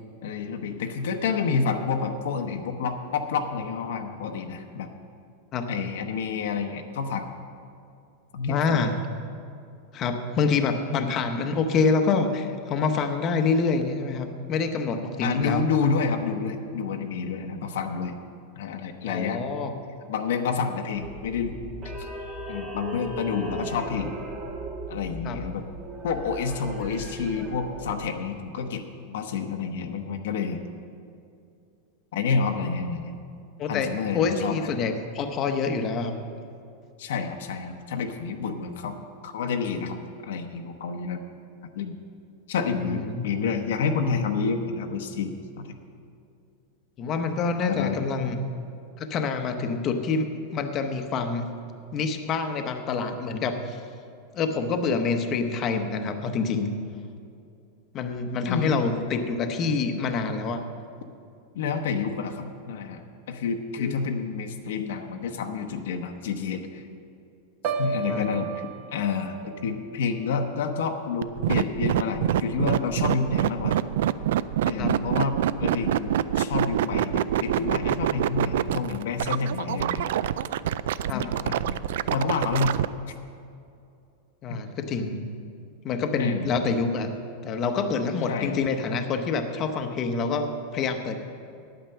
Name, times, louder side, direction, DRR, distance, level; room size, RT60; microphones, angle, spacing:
voice 1, 0.2-4.9 5.7-7.3 8.3-8.9 15.2-18.1 18.6-19.4 20.1-21.6 22.0-22.1 22.5-24.1 24.9-25.7 26.0-30.6 32.1-33.2 33.7-34.7 37.0-39.0 39.2-41.2 41.7-41.9 42.5-45.7 47.4-48.0 58.5-59.0 61.5-66.8 67.8-73.8 74.7-80.1 81.1-81.8 82.1-82.8 84.5-84.6 86.2-86.5 88.3-88.6, left 5 dB, 75° left, 4 dB, 0.9 m, -29 dB
voice 2, 8.5-9.0 9.9-15.7 19.0-19.7 25.2-25.4 33.6-36.1 42.8-43.3 47.0-48.4 49.0-51.5 51.9-53.8 54.3-56.7 57.9-60.6 63.8-64.0 68.1-68.2 74.8-74.9 81.1-81.3 84.4-85.2 85.8-87.1 87.4-91.2, left 4 dB, 30° left, 6 dB, 0.8 m, -26 dB
Stereo Pad, 21.0-28.0, right 2 dB, 25° right, 1.5 m, -37 dB
Piano, 67.6-71.6 72.0-72.4, right 5 dB, 40° right, 0.9 m, -35 dB
sound 1, 71.2-82.9, right 11 dB, 70° right, 0.3 m, -25 dB
9.6 x 9.0 x 6.8 m, 2.5 s
supercardioid pair, 165°, 0 cm